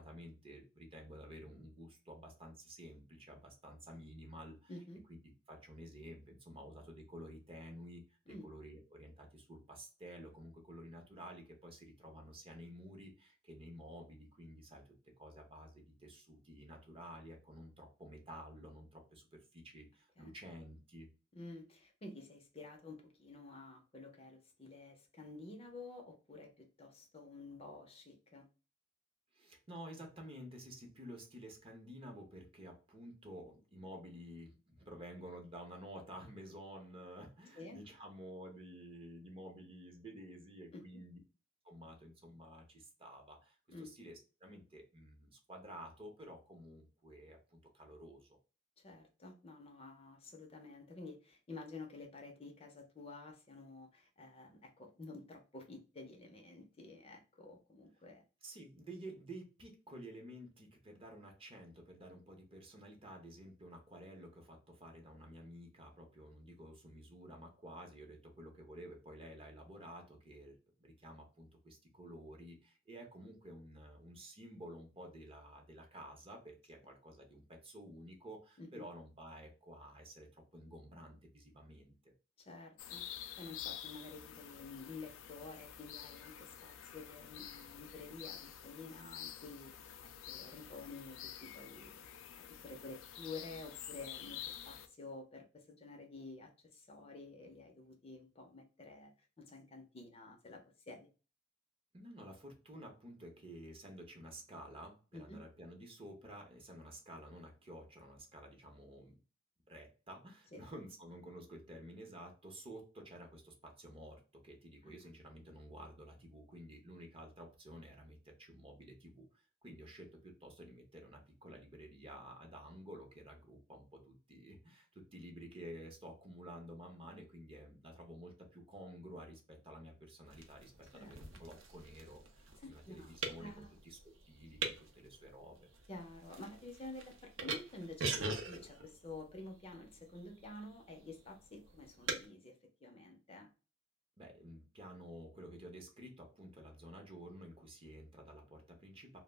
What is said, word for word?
fortunatamente ritengo ad avere un gusto abbastanza semplice, abbastanza minimal e Mh-mh. quindi faccio un esempio, insomma ho usato dei colori tenui, dei Mh. colori orientati sul pastello, comunque colori naturali che poi si ritrovano sia nei muri che nei mobili, quindi sai tutte cose a base di tessuti naturali, ecco, non troppo metallo, non troppe superfici Chiaro. lucenti. Mh, quindi sei ispirato un pochino a quello che è lo stile scandinavo, oppure piuttosto un boho chic? No, esattamente, sì, sì, più lo stile scandinavo perché appunto i mobili provengono da una nota maison, Sì. diciamo di di mobili svedesi e Mh-mh. quindi sommato, insomma, ci stava. Questo Mh. stile estremamente, mhmm, squadrato, però comunque appunto caloroso. Certo, no, no, assolutamente. Quindi immagino che le pareti di casa tua siano, ehm, ecco, non troppo fitte di elementi, ecco, comunque Sì, degli e dei piccoli elementi che per dare un accento, per dare un po' di personalità, ad esempio un acquarello che ho fatto fare da una mia amica, proprio non dico su misura, ma quasi, io ho detto quello che volevo e poi lei l'ha elaborato, che richiama appunto questi colori e è comunque un un simbolo un po' della della casa, perché è qualcosa di un pezzo unico, mh-mh. però non va, ecco, a essere troppo ingombrante visivamente. Certo. Poi non so se magari tu hai un un lettore, quindi hai anche spazio per una libreria piccolina in cui, ecco, riponi tutti poi ehm, tutte le tue letture, oppure non c'è spazio per questo genere di accessori e li hai dovuti un po' mettere, non so, in cantina, se la possiedi. No, no, la fortuna appunto è che essendoci una scala per andare Mh-mh. al piano di sopra, essendo una scala non a chiocciola, una scala diciamo retta, Sì. non so, non conosco il termine esatto, sotto c'era questo spazio morto che ti dico io Ah. sinceramente non guardo la T V, quindi l'unica altra opzione era metterci un mobile T V. Quindi ho scelto piuttosto di mettere una piccola libreria ad angolo che raggruppa un po' tutti tutti i libri che sto accumulando man mano e quindi è la trovo molta più congrua rispetto alla mia personalità, rispetto ad avere un Certo. blocco nero di una Senti, ma televisione con la tutti i suoi fili, con tutte le sue robe. chiaro, ma la divisione dell'appartamento invece come si dice, questo primo piano e il secondo piano e gli spazi come sono divisi effettivamente? Beh, il piano quello che ti ho descritto appunto è la zona giorno in cui si entra dalla porta principa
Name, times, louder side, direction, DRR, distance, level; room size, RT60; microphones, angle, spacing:
voice 1, 0.0-4.7 5.1-5.2 5.5-21.1 29.3-41.2 41.6-48.4 58.4-82.1 101.9-109.2 109.7-135.7 144.2-149.2, equal, 30° right, 2 dB, 0.7 m, -52 dB
voice 2, 4.7-5.0 8.3-8.5 20.2-20.3 21.3-28.4 37.6-37.8 40.7-40.8 43.7-43.9 48.8-58.2 78.6-78.8 82.4-83.0 83.4-92.0 92.6-99.1 99.4-101.1 105.1-105.4 110.5-110.6 114.8-114.9 130.9-131.2 132.6-133.1 133.4-133.7 135.9-143.5, left 3 dB, 30° left, 3 dB, 0.5 m, -51 dB
sound 1, 82.8-94.9, left 10 dB, 90° left, 0.3 m, -49 dB
sound 2, 130.3-142.3, right 3 dB, 80° right, 0.6 m, -45 dB
2.2 x 2.0 x 3.3 m, 0.33 s
head